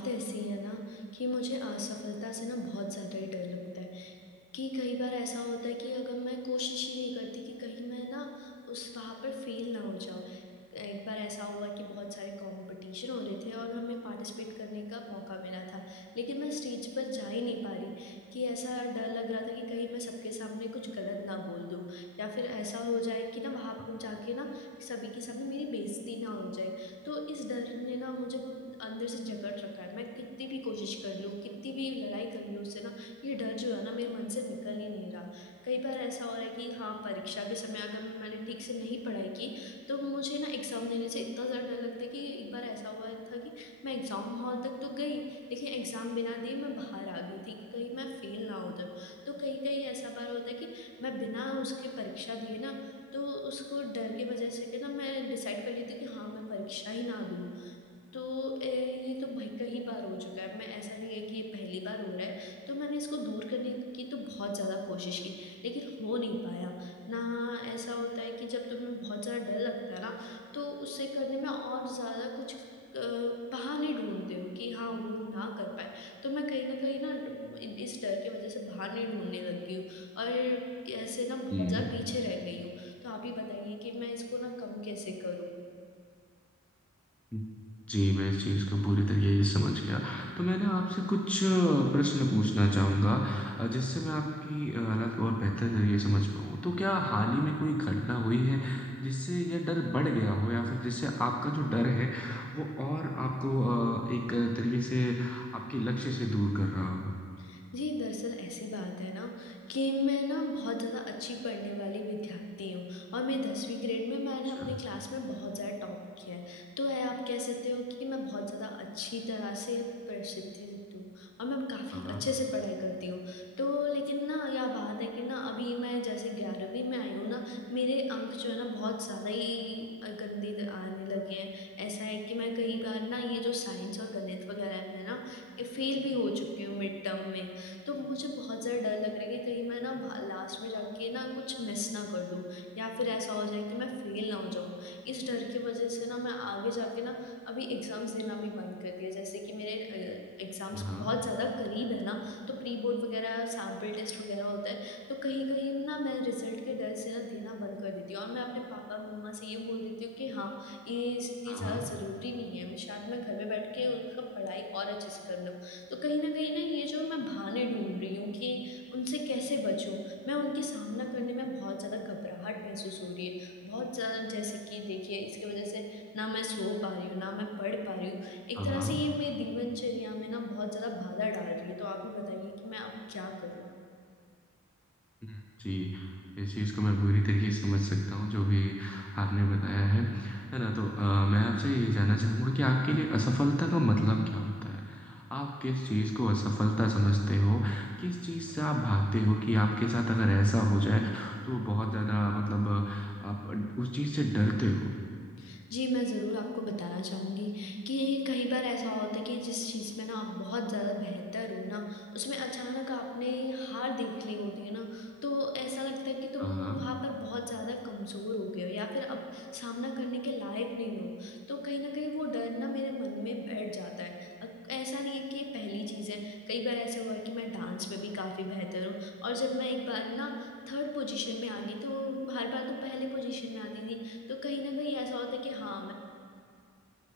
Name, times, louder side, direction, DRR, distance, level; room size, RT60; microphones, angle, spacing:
voice 1, 0.0-4.2 4.5-10.4 10.7-52.8 53.1-57.8 58.1-72.5 72.9-85.5 107.4-183.6 205.4-235.9, left 2 dB, 75° left, 4 dB, 0.6 m, -35 dB
voice 2, 81.5-81.9 87.3-87.4 87.9-107.1 114.6-114.7 121.9-122.2 150.7-151.1 161.5-161.8 178.6-179.0 185.2-204.8 216.4-216.8, equal, 5° left, 1 dB, 0.4 m, -29 dB
6.7 x 4.9 x 4.8 m, 2.1 s
head